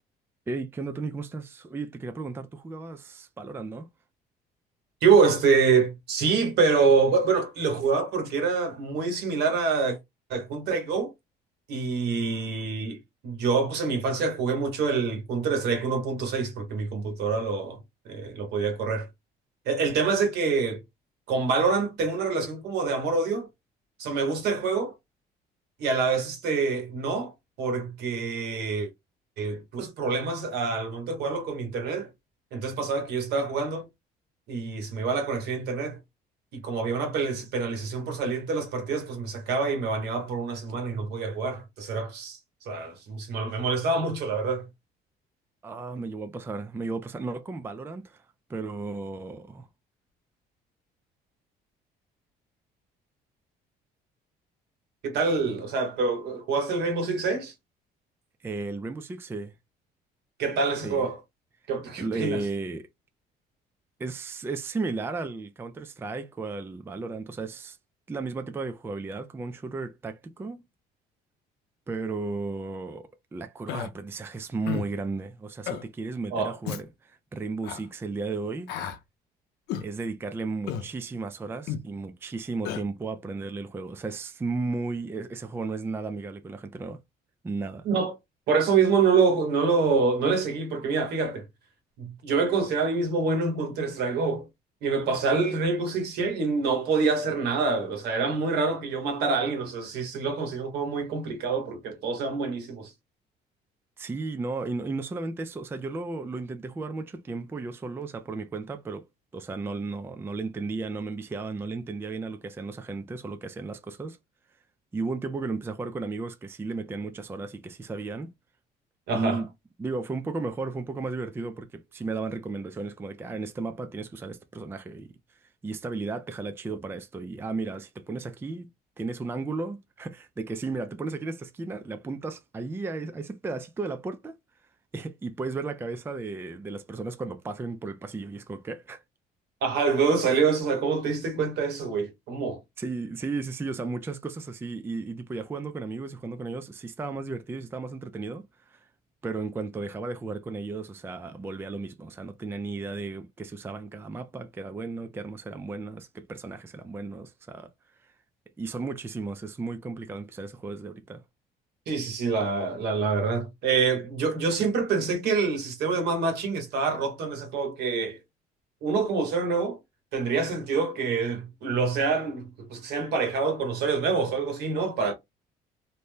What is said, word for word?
Hey, ¿qué onda, Tony? ¿Cómo estás? Oye, te quería preguntar, tú jugabas Valorant, ¿no? ¿Qué hubo? Este, sí, pero bu- bueno, lo jugaba porque era muy similar a, a Counter-Go y yo pues en mi infancia jugué mucho el Counter-Strike uno punto seis porque mi computadora lo, eh, lo podía correr. El, el tema es de que con Valorant tengo una relación como de amor-odio, o sea, me gusta el juego y a la vez este, no, porque eh, tuve problemas al momento de jugarlo con mi internet, entonces pasaba que yo estaba jugando y se me iba la conexión a internet. Y como había una pe- penalización por salir de las partidas, pues me sacaba y me baneaba por una semana y no podía jugar. Entonces era, pues, o sea, sí me me molestaba mucho, la verdad. Ah, me llegó a pasar, me llegó a pasar, no con Valorant, pero... ¿Qué tal? O sea, pero ¿jugaste el Rainbow Six Siege? El Rainbow Six, sí, ¿Qué tal ese sí. juego? ¿Qué, op- qué opinas? Le- Es, es similar al Counter-Strike o al Valorant, o sea, es la misma tipo de jugabilidad como un shooter táctico, pero la curva de aprendizaje es muy grande. O sea, si te quieres meter a Oh. jugar Rainbow Six el día de hoy, es dedicarle muchísimas horas y muchísimo tiempo a aprenderle el juego. O sea, es muy... e- Ese juego no es nada amigable con la gente nueva. Nada. No, por eso mismo no lo, no lo, no le seguí, porque mira, fíjate, yo me consideraba a mí mismo bueno en Counter-Strike Go, y me pasé al Rainbow Six Siege y no podía hacer nada, o sea, era muy raro que yo matara a alguien, o sea, sí, sí lo considero un juego muy complicado porque todos eran buenísimos. Sí, no, y no, y no solamente eso, o sea, yo lo, lo intenté jugar mucho tiempo yo solo, o sea, por mi cuenta, pero, o sea, no, no, no le entendía, no me enviciaba, no le entendía bien a lo que hacían los agentes o lo que hacían las cosas. Y hubo un tiempo que lo empecé a jugar con amigos que sí le metían muchas horas y que sí sabían. Y Ajá. digo, fue un poco mejor, fue un poco más divertido porque sí me daban recomendaciones como de que, ah, en este mapa tienes que usar este personaje y, y esta habilidad te jala chido para esto. Y, ah, mira, si te pones aquí, tienes un ángulo de que sí, mira, te pones aquí en esta esquina, le apuntas ahí a, e- a ese pedacito de la puerta y puedes ver la cabeza de, de las personas cuando pasen por el pasillo. Y es como que, Ajá, ¿de dónde salió eso? O sea, ¿cómo te diste cuenta de eso, güey? ¿Cómo? sí, sí, sí, sí, o sea, muchas cosas así. Y, y tipo, ya jugando con amigos y jugando con ellos, sí estaba más divertido y sí estaba más entretenido. Pero en cuanto dejaba de jugar con ellos, o sea, volvía a lo mismo. O sea, no tenía ni idea de qué se usaba en cada mapa, qué era bueno, qué armas eran buenas, qué personajes eran buenos. O sea, y son muchísimos. Es muy complicado empezar ese juego desde ahorita. Sí, sí, sí, la, la, la verdad. Eh, yo, yo siempre pensé que el sistema de match matching estaba roto en ese juego, que uno como usuario nuevo tendría sentido que lo sean, pues que sean emparejados con usuarios nuevos o algo así, ¿no? Para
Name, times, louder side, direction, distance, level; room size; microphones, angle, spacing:
voice 1, 0.5-3.9 45.6-48.2 48.5-49.7 58.4-59.5 60.8-61.1 62.0-62.9 64.0-67.8 68.1-70.6 71.9-78.7 79.8-87.0 87.4-87.9 104.0-109.1 109.3-114.2 114.9-118.3 119.1-119.5 119.8-125.1 125.6-128.7 129.0-134.4 134.9-139.0 142.8-148.8 149.2-157.7 158.6-161.2, right 3 dB, 15° right, 0.3 m, -34 dB
voice 2, 5.0-10.0 10.3-11.1 11.7-13.0 13.2-17.8 18.0-19.1 19.6-20.8 21.3-23.5 24.0-24.9 25.8-27.3 27.6-28.9 29.4-32.1 32.5-33.9 34.5-36.0 36.5-44.7 55.0-57.5 60.4-61.2 61.7-62.4 76.3-76.6 87.8-88.1 88.5-91.4 92.0-94.5 94.8-102.9 119.1-119.4 139.6-142.6 161.9-168.2 168.8-169.8 170.1-175.1, right 4 dB, 75° right, 1.2 m, -26 dB
Human voice, 73.7-73.9 74.7-74.9 75.6-75.8 76.6-76.8 77.6-77.8 78.7-79.0 79.7-79.9 80.7-80.9 81.7-81.9 82.6-82.8, left 8 dB, 80° left, 0.6 m, -32 dB
2.7 x 2.1 x 3.3 m
cardioid pair, 110°, 17 cm